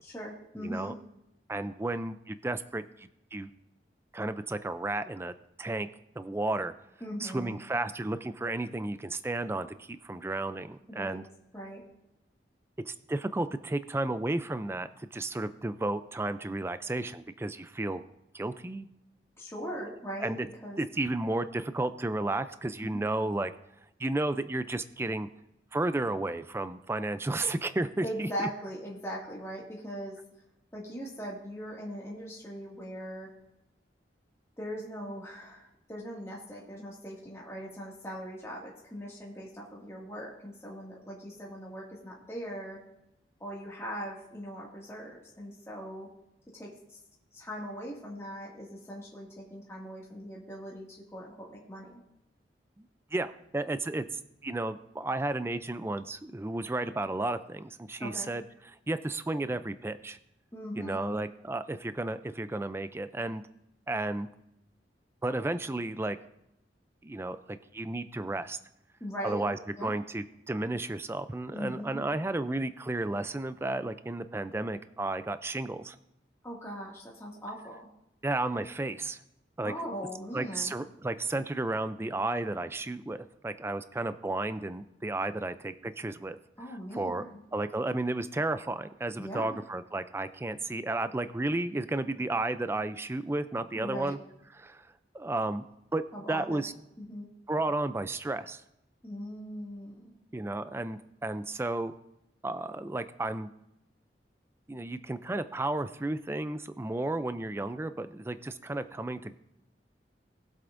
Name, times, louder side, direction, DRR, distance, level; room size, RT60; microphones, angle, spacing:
voice 1, 0.0-0.9 7.0-7.6 10.9-11.2 11.5-11.8 19.4-20.3 20.6-20.8 22.8-23.1 28.0-30.2 30.7-33.3 34.6-42.8 43.4-46.1 46.5-47.0 47.3-52.0 58.0-58.3 60.5-61.2 69.0-69.4 69.8-70.0 71.5-72.0 76.4-77.9 79.6-80.7 86.6-87.4 89.2-89.6 93.7-94.2 96.1-96.6 97.0-97.3 99.0-100.1, equal, 15° left, -5 dB, 2.1 m, -40 dB
voice 2, 0.6-0.9 1.5-3.5 4.1-5.9 6.2-6.7 7.2-11.2 12.9-18.0 18.3-18.9 19.9-20.5 20.8-23.5 24.0-25.3 25.7-28.5 52.8-52.9 53.1-54.0 54.4-58.4 58.9-60.2 60.8-63.4 63.9-64.3 65.2-66.2 67.0-68.6 69.2-76.0 78.2-79.2 79.6-79.7 80.3-86.4 86.9-87.2 87.5-94.2 94.6-94.9 95.1-95.6 95.9-96.0 96.3-96.7 97.5-98.6 100.3-101.9 102.4-103.5 104.7-109.4, right 2 dB, 15° right, 12 dB, 0.4 m, -33 dB
20.0 x 7.8 x 2.6 m, 0.84 s
head